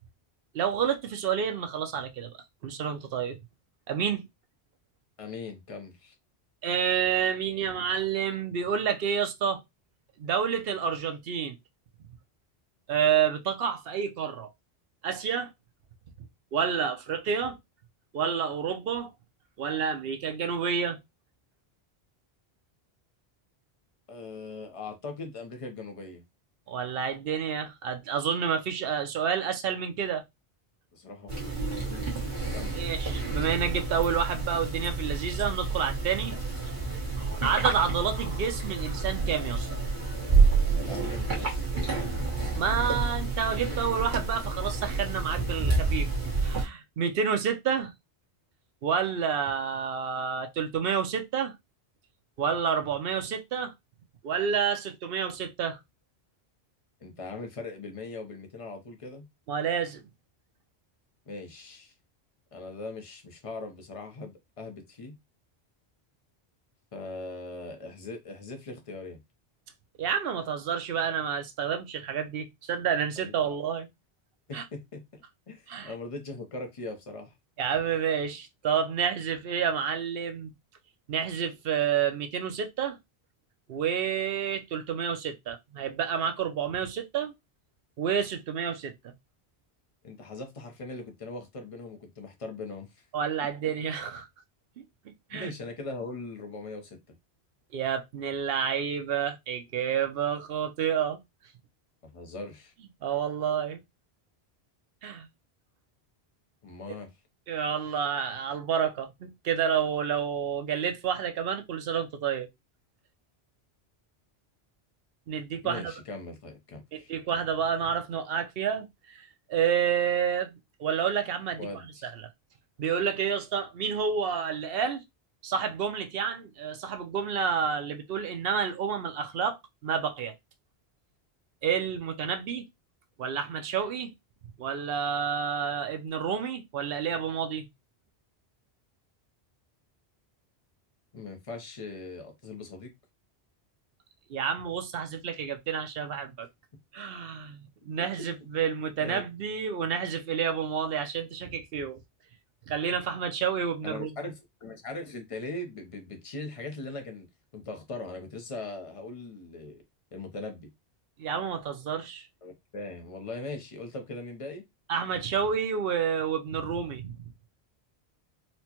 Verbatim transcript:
لو غلطت في سؤالين خلاص على كده بقى، كل سنه وانت طيب. امين. امين كمل. امين يا معلم. بيقول لك ايه يا اسطى؟ دوله الارجنتين آه بتقع في اي قاره؟ اسيا ولا افريقيا ولا اوروبا ولا امريكا الجنوبيه؟ آه، اعتقد امريكا الجنوبيه. ولا الدنيا اظن ما فيش سؤال اسهل من كده بصراحه. ماشي، بما انك جبت اول واحد بقى والدنيا في اللذيذه، ندخل على الثاني. عدد عضلات الجسم الانسان كام يا اسطى؟ ما انت جبت اول واحد بقى فخلاص سخنا معاك بالخفيف. مئتين وستة ولا ثلاثمائة وستة ولا أربعمائة وستة ولا ستمائة وستة؟ انت عامل فرق بالمية وبالميتين على طول كده؟ ما لازم. ماشي، انا ده مش مش هعرف بصراحة هب- اهبط فيه، فاحذف احذف لي اختيارين. يا عم ما تهزرش بقى، انا ما استخدمتش الحاجات دي، تصدق انا نسيتها والله. انا ما رضيتش افكرك فيها بصراحة. يا عم ماشي، طب نحذف ايه يا معلم؟ نحذف آه، مئتين وستة و ثلاثمائة وستة، هيبقى معاك أربعمائة وستة و ستمائة وستة. انت حذفت حرفين اللي كنت ناوي اختار بينهم وكنت محتار بينهم. ولع الدنيا. ماشي، انا كده هقول أربعمائة وستة. يا ابن اللعيبة، إجابة خاطئة. ما تهزرش. اه والله. امال. يلا على البركة كده، لو لو جليت في واحدة كمان كل سنة وانت طيب. نديك واحدة ماشي بقى. كمل، طيب كمل. نديك واحدة بقى نعرف نوقعك فيها. إيه ولا اقول لك يا عم اديك واحدة ودي. سهلة. بيقول لك ايه يا اسطى؟ مين هو اللي قال صاحب جملة يعني آه، صاحب الجملة اللي بتقول انما الامم الاخلاق ما بقيت؟ المتنبي ولا احمد شوقي ولا ابن الرومي ولا ايليا ابو ماضي؟ ما ينفعش اتصل بصديق. يا عم بص، هحذف لك اجابتين عشان بحبك. نحذف طيب المتنبي ونحذف ايليا ابو ماضي عشان انت شاكك فيهم. خلينا في احمد شوقي وابن انا مش الرومي. عارف انا مش عارف انت ليه ب- ب- بتشيل الحاجات اللي انا كان كنت هختارها. انا كنت لسه هقول المتنبي. يا عم ما تهزرش. أنا مش فاهم والله. ماشي، قلت طب كده مين باقي؟ احمد شوقي و... وابن الرومي.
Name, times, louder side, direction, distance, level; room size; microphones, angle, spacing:
voice 1, 0.5-2.3 2.6-3.4 3.9-4.3 6.6-9.6 10.2-11.6 12.9-14.5 15.0-15.5 16.5-17.6 18.1-19.1 19.6-21.0 26.7-30.2 32.8-36.4 37.4-39.7 42.5-46.1 46.4-47.9 48.8-51.5 52.4-53.7 54.2-55.8 59.5-60.0 70.0-73.9 74.5-74.6 75.7-75.9 77.6-80.5 81.1-83.0 83.7-87.3 88.0-89.1 93.1-94.3 95.3-95.5 97.7-101.2 103.0-103.8 105.0-105.3 107.5-112.5 115.3-115.9 116.9-120.5 120.8-121.7 122.8-125.0 125.4-129.6 129.8-130.3 131.6-132.6 133.2-134.1 134.6-137.7 144.3-146.5 146.9-152.0 152.7-154.2 161.2-162.3 164.9-167.2, right 7 dB, 65° right, 0.8 m, -29 dB
voice 2, 5.2-6.1 24.1-26.2 30.9-31.3 31.7-32.9 40.8-42.2 57.0-59.2 61.3-61.9 62.5-65.2 66.9-69.2 73.2-73.6 74.5-77.3 90.0-93.0 95.3-97.0 102.0-102.7 106.6-107.1 115.6-117.1 121.6-122.1 141.1-142.9 148.0-148.1 149.0-149.2 153.8-157.3 157.5-159.8 160.1-160.7 162.4-164.6, left 3 dB, 35° left, 0.7 m, -40 dB
Drinking & swallowing soup, 31.3-46.6, right 4 dB, 50° right, 1.3 m, -29 dB
4.3 x 2.1 x 2.8 m
omnidirectional pair, 1.1 m